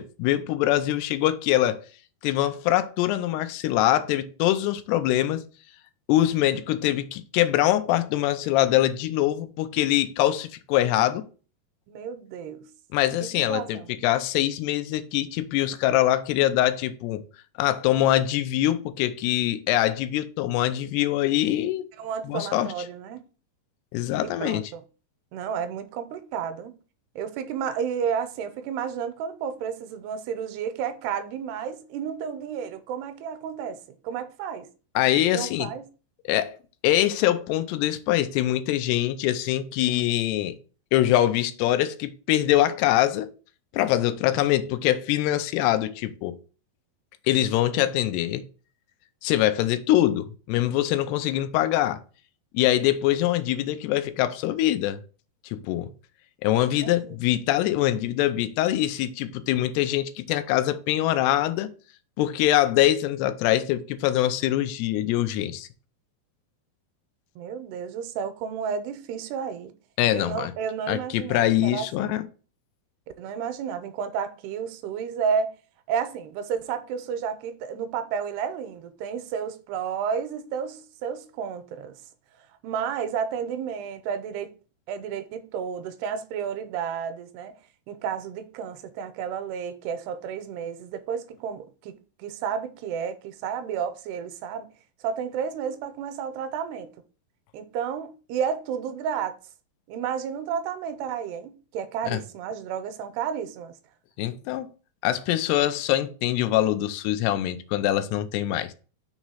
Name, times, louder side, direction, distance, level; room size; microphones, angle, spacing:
voice 1, 0.0-1.8 2.2-5.4 6.1-11.2 12.9-17.2 17.6-21.9 22.3-22.7 23.9-24.6 35.0-35.7 36.3-36.6 36.8-40.6 40.9-43.3 43.7-46.4 47.3-48.4 49.2-52.0 52.5-55.0 55.4-55.9 56.4-61.7 62.2-65.7 70.0-70.5 70.9-72.2 102.1-102.2 104.2-104.7 105.0-108.7, left 13 dB, 90° left, 2.7 m, -23 dB
voice 2, 11.9-12.7 13.2-13.9 22.0-23.2 24.2-24.8 25.3-26.7 27.2-34.7 35.3-35.9 56.8-57.2 67.4-69.7 70.1-72.2 73.2-75.6 75.9-82.0 82.6-84.5 84.9-87.6 87.9-91.9 92.2-94.7 95.0-96.9 97.5-99.4 99.9-103.7, right 7 dB, 85° right, 2.6 m, -31 dB
6.3 x 3.0 x 5.6 m
omnidirectional pair, 4.7 m